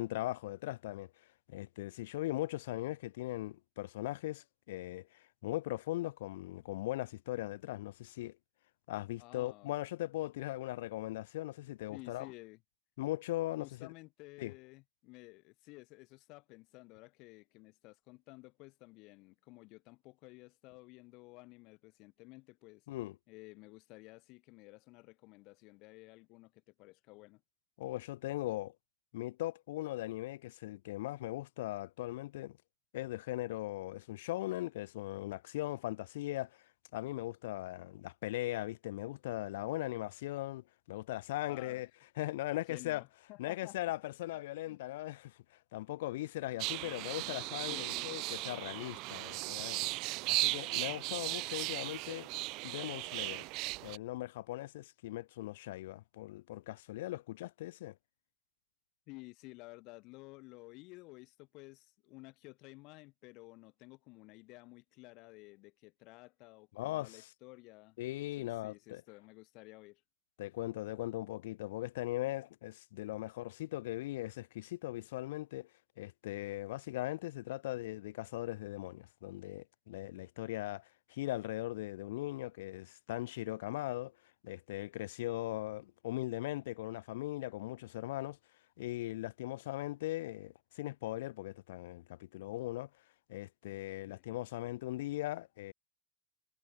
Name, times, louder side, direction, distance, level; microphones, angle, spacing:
voice 1, 0.0-8.4 8.9-12.3 13.0-13.9 14.4-14.5 22.9-23.2 27.8-28.8 29.1-32.6 32.9-36.7 36.9-41.9 42.2-43.0 43.4-49.8 50.3-52.3 52.6-53.5 53.8-58.0 66.7-67.3 68.0-69.0 70.4-75.7 76.0-84.2 84.4-88.4 88.8-92.9 93.3-95.7, left 16 dB, 80° left, 3.6 m, -39 dB
voice 2, 9.2-9.7 11.9-12.6 13.6-22.8 23.3-27.4 41.5-41.8 42.5-43.9 44.6-44.8 47.7-48.3 59.1-68.0 68.4-70.0 94.1-94.2, left 24 dB, 65° left, 6.7 m, -54 dB
sound 1, 46.6-54.0, right 24 dB, 65° right, 0.6 m, -37 dB
hypercardioid pair, 90°, 0 cm